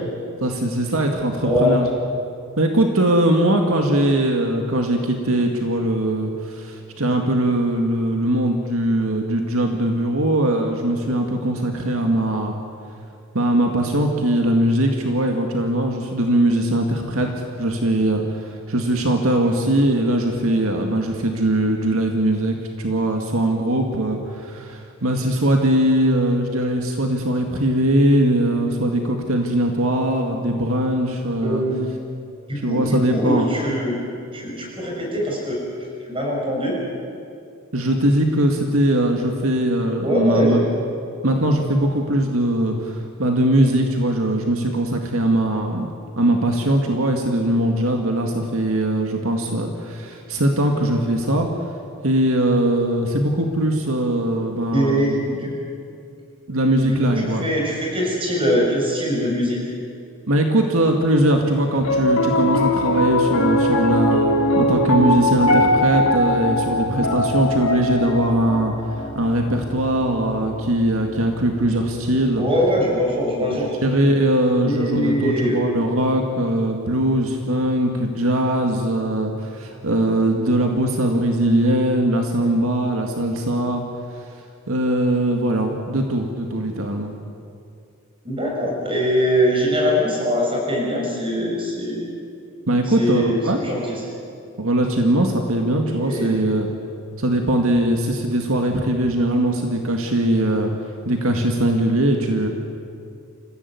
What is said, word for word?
Ça, c'est c'est ça, être entrepreneur. Mais écoute, euh, moi, quand j'ai euh, quand j'ai quitté, tu vois, le, je dirais un peu le, le- le monde du, du job de bureau, euh, je me suis un peu consacré à ma, bah, ma passion qui est la musique, tu vois, éventuellement. Je suis devenu musicien-interprète, je suis, euh, je suis chanteur aussi, et là, je fais, euh, bah, je fais du, du live music, tu vois, soit en groupe. euh, bah, c'est soit des, euh, je dirais, soit des soirées privées, euh, soit des cocktails dînatoires, des brunchs, euh, tu vois, ça du coup, dépend. tu, tu, tu peux répéter parce que j'ai mal entendu. Je t'ai dit que c'était, euh, je fais, euh, ma- ma- Ouais, maintenant je fais beaucoup plus de, bah, de musique, tu vois, je, je me suis consacré à ma, à ma passion, tu vois, et c'est devenu mon job. Là, ça fait, euh, je pense, euh, sept ans que je fais ça, et euh, c'est beaucoup plus euh, ben, et tu, de la musique live, tu ouais. fais, tu fais quel style, quel style de musique? Mais écoute, euh, plusieurs, tu vois, quand tu, tu commences à travailler sur, sur la, en tant que musicien-interprète euh, et sur des prestations, tu es obligé d'avoir un, un répertoire euh, qui, euh, qui inclut plusieurs styles. Ouais, ouais, je vois le genre, je vois le genre. Je dirais, euh, je joue de tout, tu Et vois, le rock, euh, blues, funk, jazz, euh, euh, de la bossa brésilienne, la samba, la salsa, euh, voilà, de tout, de tout littéralement. d'accord. Et généralement, ça, ça paye bien, c'est, c'est, Ben écoute, euh, c'est, ouais. ce genre d'artiste. Relativement, ça paye bien, tu vois, c'est, Et euh, ça dépend des, si c'est des soirées privées, généralement c'est des cachets, euh, des cachets singuliers, et tu,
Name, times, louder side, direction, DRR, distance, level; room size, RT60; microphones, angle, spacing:
voice 1, 0.4-1.9 2.6-12.6 13.3-31.6 32.6-33.5 37.7-40.6 41.2-45.9 46.2-51.5 52.0-55.1 56.5-57.4 60.3-72.4 73.5-83.8 84.1-84.2 84.7-87.1 92.7-93.6 94.6-96.7 97.2-100.7 101.0-102.5, right 1 dB, 75° right, 3 dB, 2.0 m, -20 dB
voice 2, 1.4-1.8 31.4-31.8 32.5-34.0 34.3-35.8 36.0-36.8 40.0-40.6 54.7-55.5 56.8-59.6 72.4-73.7 74.6-75.6 88.2-92.1 92.8-94.0 96.0-96.4, equal, 25° right, -3 dB, 6.4 m, -22 dB
Piano, 61.8-72.1, left 1 dB, 80° left, 3.0 m, -21 dB
27.0 x 15.5 x 9.5 m, 2.5 s
head